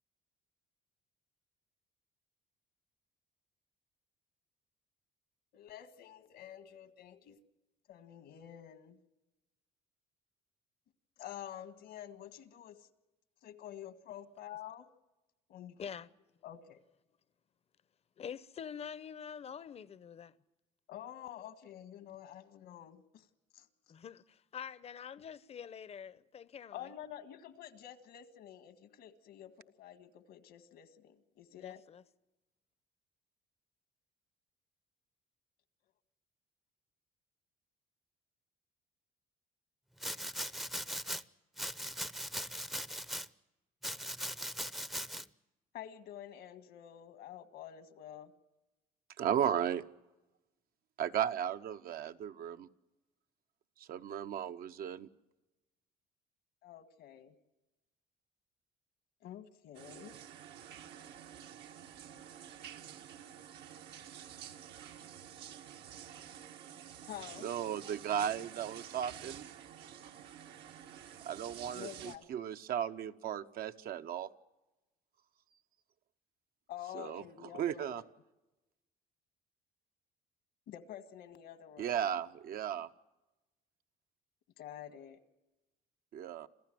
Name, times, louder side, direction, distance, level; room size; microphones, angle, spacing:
voice 1, 5.5-7.4 7.9-9.0 11.2-12.9 13.4-14.9 15.5-15.8 16.4-16.8 20.9-23.3 23.5-23.7 26.7-29.5 29.8-31.8 45.7-48.3 56.6-57.3 59.2-60.1 67.0-67.5 71.7-72.3 76.7-78.0 80.7-82.0 84.6-85.2, left 11 dB, 75° left, 1.7 m, -49 dB
voice 2, 15.8-16.1 18.2-20.3 23.9-26.9 31.5-32.0, left 7 dB, 40° left, 0.7 m, -46 dB
Domestic sounds home sounds, 40.0-41.2 41.6-43.3 43.8-45.2, equal, ahead, 0.6 m, -39 dB
voice 3, 49.2-49.9 51.0-52.7 53.8-55.1 67.4-69.5 71.2-74.3 76.9-77.2 77.5-78.0 81.8-82.9 86.1-86.5, right 9 dB, 60° right, 0.9 m, -35 dB
sound 1, 59.7-72.2, right 9 dB, 80° right, 1.5 m, -50 dB
28.0 x 14.5 x 7.7 m
cardioid pair, 110°, 17 cm